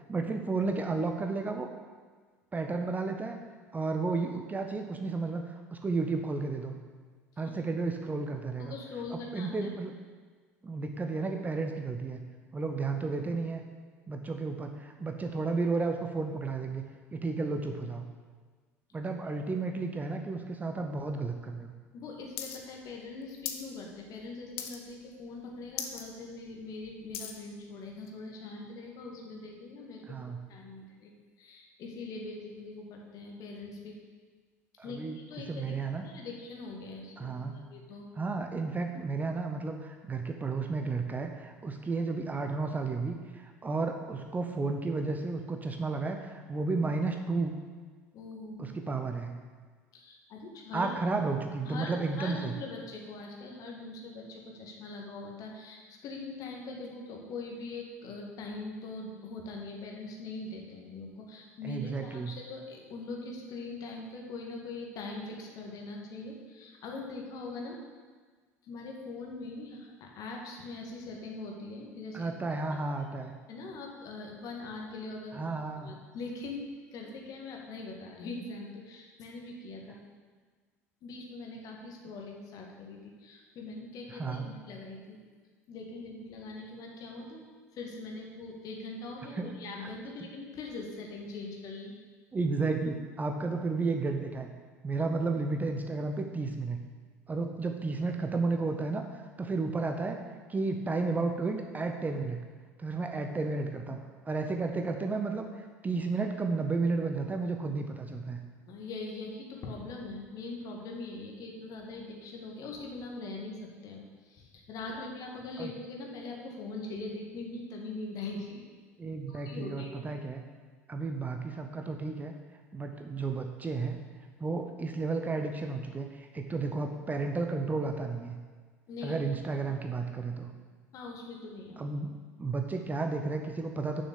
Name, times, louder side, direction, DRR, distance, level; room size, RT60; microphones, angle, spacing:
voice 1, 0.1-1.7 2.5-3.4 3.7-5.4 5.7-6.7 7.4-8.7 9.1-9.9 10.6-12.2 12.5-13.6 14.1-16.8 17.1-18.0 18.9-21.7 30.0-30.4 34.8-35.2 35.5-36.0 37.2-37.5 38.2-47.6 48.6-49.3 50.7-52.5 61.6-62.3 72.1-73.3 75.3-75.9 84.1-84.5 89.3-89.9 92.3-94.5 94.8-96.8 97.3-100.2 100.5-102.4 102.8-104.0 104.2-105.5 105.8-108.4 115.6-115.7 119.0-120.4 120.9-122.4 122.7-124.0 124.4-128.3 129.0-130.5 131.8-134.0, right 3 dB, 20° right, 5 dB, 0.8 m, -32 dB
voice 2, 8.6-9.5 21.9-31.1 31.4-34.0 34.8-35.7 36.0-38.1 48.1-48.8 49.9-50.9 51.7-67.8 68.6-72.3 73.5-75.5 75.8-80.0 81.0-85.2 85.7-87.5 87.7-91.9 108.7-118.6 119.3-120.1 128.9-129.2 130.9-131.8, left 3 dB, 45° left, 0 dB, 1.8 m, -42 dB
sound 1, 22.4-22.6 22.8-23.7 24.0-24.3 24.6-25.0 25.4-25.5 25.7-26.0 26.5-27.4 28.1-28.2, left 8 dB, 65° left, 0.8 m, -38 dB
6.9 x 6.2 x 6.7 m, 1.5 s
figure-of-eight pair, 65°, 8 cm